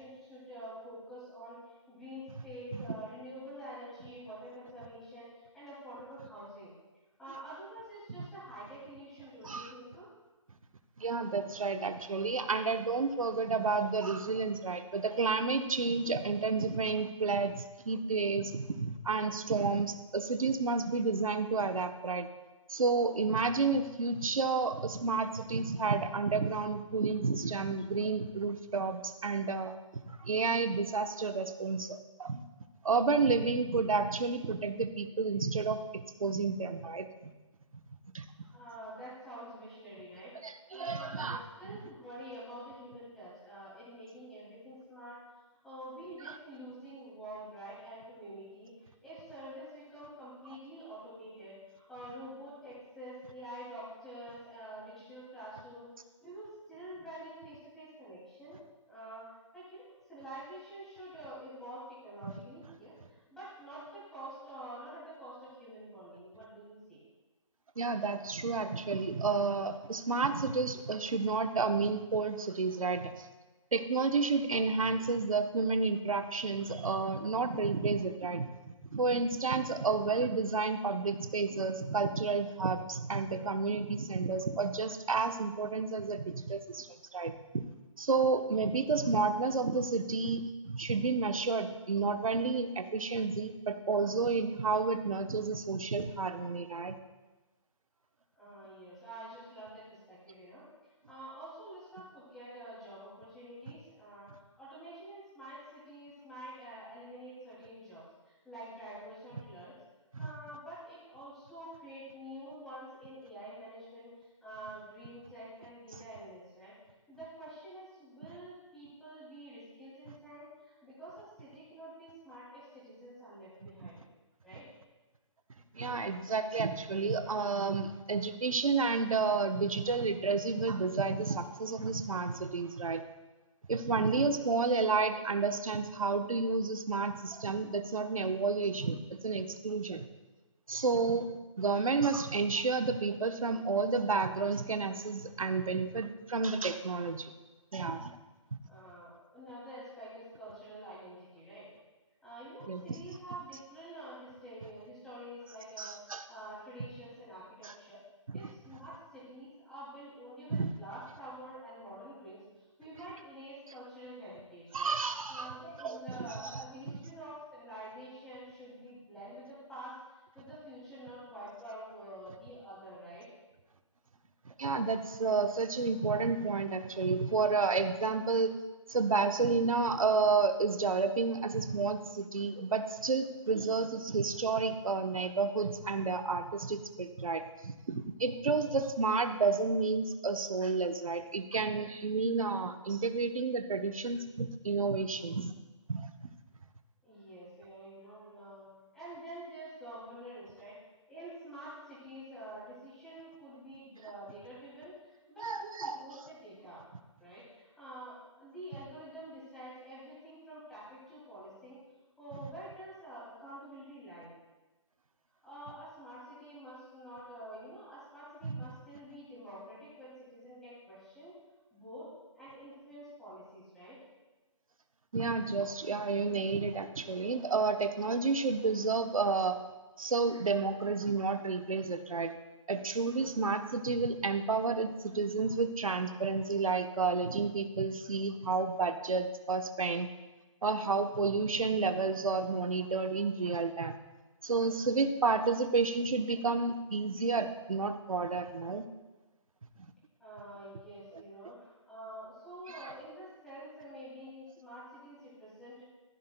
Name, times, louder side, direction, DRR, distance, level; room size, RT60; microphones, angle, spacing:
voice 1, 0.0-6.7 7.2-10.1 38.5-45.2 45.6-55.9 56.2-58.6 58.8-59.2 59.5-67.0 74.0-74.2 88.5-88.6 98.4-99.8 100.1-104.3 104.6-109.7 110.2-114.1 114.4-116.7 117.1-124.0 124.4-124.6 134.1-134.5 148.7-151.7 152.2-158.0 158.3-164.9 165.3-173.3 197.0-200.8 201.1-206.8 207.2-211.8 212.2-214.3 215.4-221.3 221.7-222.1 222.3-224.0 233.1-233.4 245.1-245.3 250.2-255.8, right 1 dB, ahead, -10 dB, 2.6 m, -48 dB
voice 2, 11.0-22.3 22.7-32.4 32.8-37.1 38.1-38.2 40.4-41.4 46.3-46.4 62.2-62.3 67.8-73.3 73.7-78.5 78.9-86.9 87.1-87.6 88.0-97.0 110.1-110.3 115.9-116.0 123.8-123.9 125.7-133.0 133.7-140.0 140.7-147.3 147.7-148.1 152.7-152.8 155.8-156.2 157.6-157.7 160.5-160.7 164.7-166.6 174.4-178.5 178.9-195.5 195.9-196.1 205.4-206.0 218.4-218.6 225.1-229.6 230.0-232.3 232.7-240.1 240.6-243.9 244.4-248.8 252.7-252.8, right 4 dB, 80° right, 8 dB, 0.9 m, -31 dB
15.0 x 10.5 x 2.2 m, 1.2 s
hypercardioid pair, 175°, 17 cm